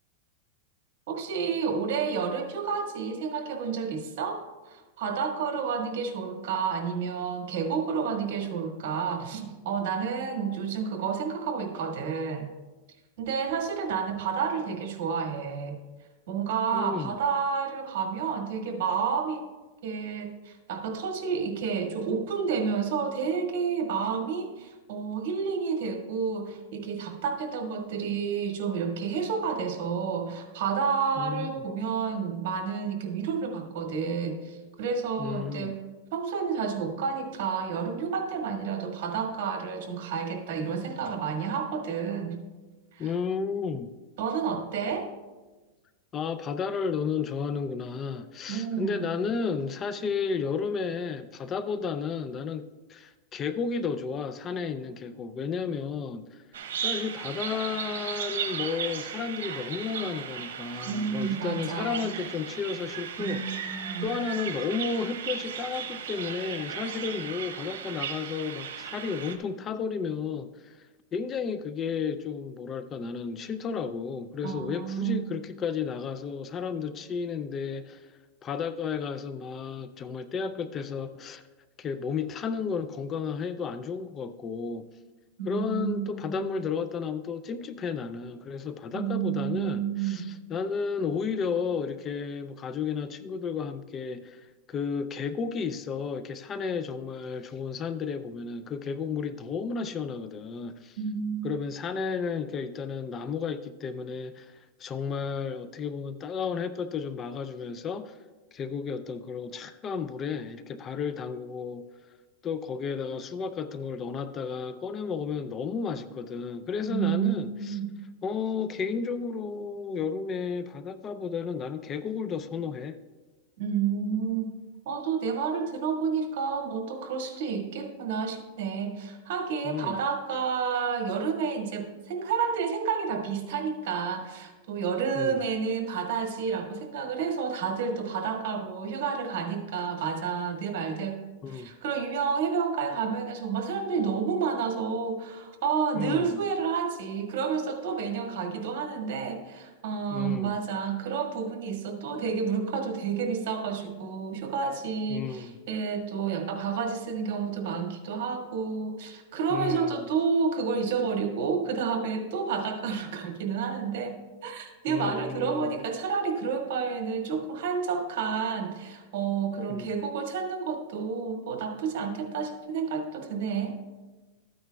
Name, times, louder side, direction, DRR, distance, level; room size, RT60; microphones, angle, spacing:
voice 1, 1.1-12.5 13.2-15.8 16.3-19.5 19.8-35.8 36.1-42.4 42.9-43.1 44.2-45.1 48.5-49.1 60.9-62.1 63.2-64.1 74.4-75.2 85.4-86.4 88.9-90.3 101.0-101.5 116.9-117.9 123.6-124.5 124.8-141.2 141.5-164.2 164.4-173.7, right 6 dB, 65° right, 3 dB, 1.6 m, -30 dB
voice 2, 16.7-17.2 31.2-31.5 35.2-35.7 43.0-43.9 46.1-52.6 52.9-56.4 56.8-63.5 64.0-78.1 78.4-81.4 81.8-84.9 85.4-101.0 101.4-108.2 108.5-111.8 112.4-117.8 118.2-123.0 129.6-130.0 135.1-135.4 141.4-141.7 146.0-146.4 150.1-150.6 155.1-155.6 159.5-160.1 164.9-165.7 169.7-169.9, left 5 dB, 25° left, 12 dB, 0.4 m, -33 dB
Bird vocalization bird call bird song, 56.5-69.4, right 8 dB, 90° right, 0.9 m, -36 dB
13.5 x 9.3 x 2.3 m, 1.2 s
supercardioid pair, 145°, 0 cm